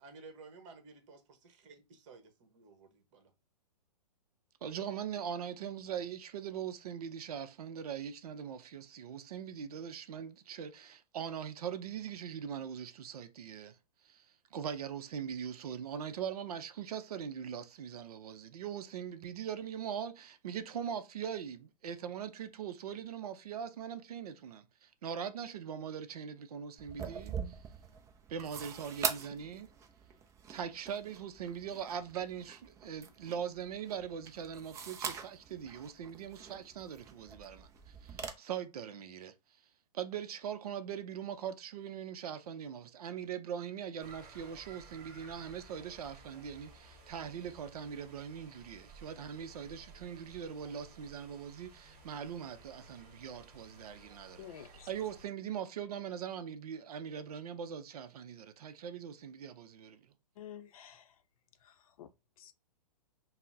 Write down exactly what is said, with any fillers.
امیر ابراهیمی منو بیارید بازپرسی خیلی ساید خوبی آوردید بالا. آقا من آنایت امروز رای یک بده به حسین بیدی، شرفند رای یک نده مافیا سی. حسین بیدی داداش من چه آناهیتا رو دیدی دیگه چجوری منو گذاشت تو سایت دیگه، گفت اگر حسین بیدی و سهیل آناهیتا برای من مشکوک هست داره اینجوری لاست میزنه به بازی دیگه. حسین بیدی داره میگه ما میگه تو مافیایی، احتمالاً توی تو سهیل یه دونه مافیا هست، منم چینتونم. ناراحت نشدی با ما داره چینت میکنه حسین بیدی، به ما داری تارگت میزنی؟ تکرار بید حسین بیدی. آقا اولین لازمه ای برای بازی کردن مافیا چه؟ فکت دیگه. حسین بیدی امروز فکت نداره تو بازی، برای من سایت داره میگیره، بعد بری چیکار کنه؟ بری بیرون ما کارتشو ببینیم ببینیم شهروندی یا مافیا. امیر ابراهیمی اگر مافیا باشه حسین بیدی نه همه ساید شهروندی، یعنی تحلیل کارت امیر ابراهیمی اینجوریه که بعد همه سایدش چون اینجوری که داره با لاست میزنه با بازی معلومه اصلا یار تو بازی درگیر نداره. اگه حسین بیدی مافیا بود من به نظرم امیر بی... امیر ابراهیمی هم باز از شهروندی داره. تکرار بید حسین بیدی از بازی بره بیرون. خب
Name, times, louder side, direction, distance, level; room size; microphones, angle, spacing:
voice 1, 0.0-3.3, right 4 dB, 45° right, 1.1 m, -55 dB
voice 2, 4.6-13.8 14.0-14.3 14.5-27.6 28.3-29.7 30.5-37.7 38.0-39.3 39.9-54.4 54.9-60.0, right 8 dB, 65° right, 0.5 m, -41 dB
sound 1, 26.8-38.3, right 6 dB, 15° right, 0.4 m, -43 dB
sound 2, 44.0-55.3, right 3 dB, 30° right, 1.8 m, -56 dB
voice 3, 54.4-54.9 60.4-61.2 61.6-62.5, left 10 dB, 55° left, 0.5 m, -51 dB
5.5 x 2.1 x 2.6 m
hypercardioid pair, 125°, 21 cm